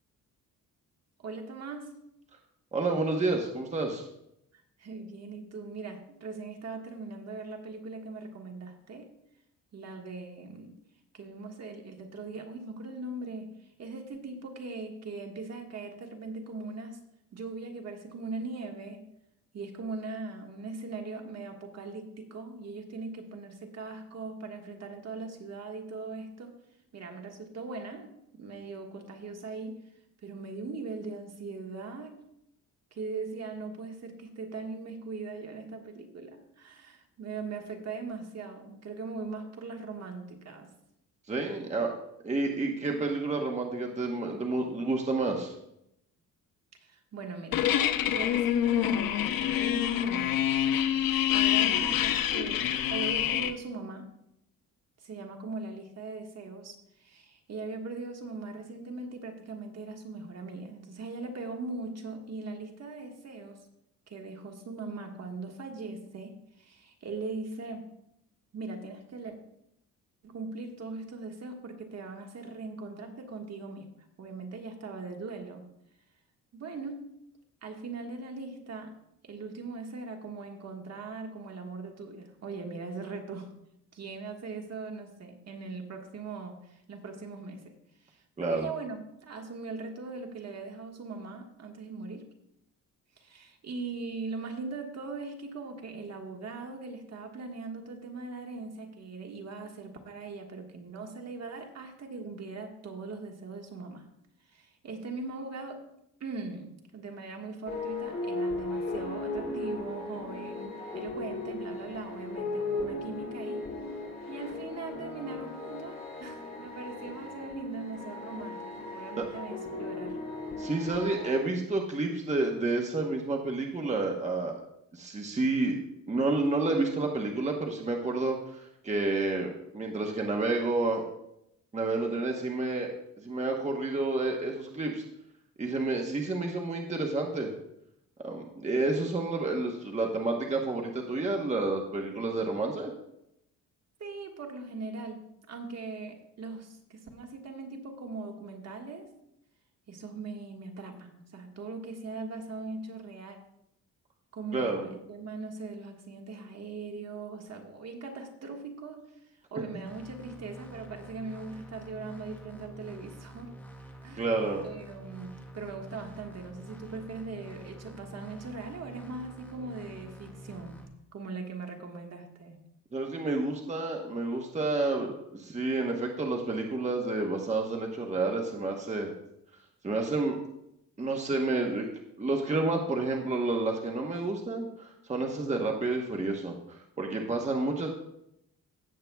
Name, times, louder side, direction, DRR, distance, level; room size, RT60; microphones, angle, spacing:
voice 1, 1.2-1.9 4.5-9.1 9.7-10.7 11.1-13.5 13.8-17.0 17.3-19.1 19.5-26.6 26.9-29.8 30.2-32.2 32.9-40.7 46.8-47.6 48.0-50.4 51.2-52.6 52.9-54.1 55.0-63.6 64.1-67.9 68.5-69.3 70.2-75.6 76.5-77.1 77.6-78.9 79.2-83.5 83.9-87.7 88.0-92.3 93.2-104.0 104.5-105.8 106.2-113.7 114.3-120.2 144.0-149.1 149.9-153.4 154.3-159.0 159.5-163.5 164.0-164.3 164.6-170.8 171.1-172.6, right 3 dB, 50° right, 3 dB, 1.5 m, -40 dB
voice 2, 2.7-4.0 41.3-41.9 42.2-45.5 88.4-88.7 119.2-119.3 120.6-124.6 124.9-125.8 126.1-131.0 131.7-132.9 133.2-135.0 135.6-137.5 138.2-142.9 154.5-154.8 164.2-164.6 172.9-179.1 179.8-180.4 181.0-181.9 182.2-187.9, right 2 dB, 20° right, 1 dB, 1.0 m, -30 dB
sound 1, 47.5-53.5, left 11 dB, 80° left, 0.8 m, -26 dB
sound 2, 107.7-121.4, left 2 dB, 30° left, 3.1 m, -37 dB
sound 3, 159.9-170.9, right 1 dB, 5° left, 1.1 m, -48 dB
16.5 x 7.5 x 2.3 m, 0.80 s
cardioid pair, 125°, 34 cm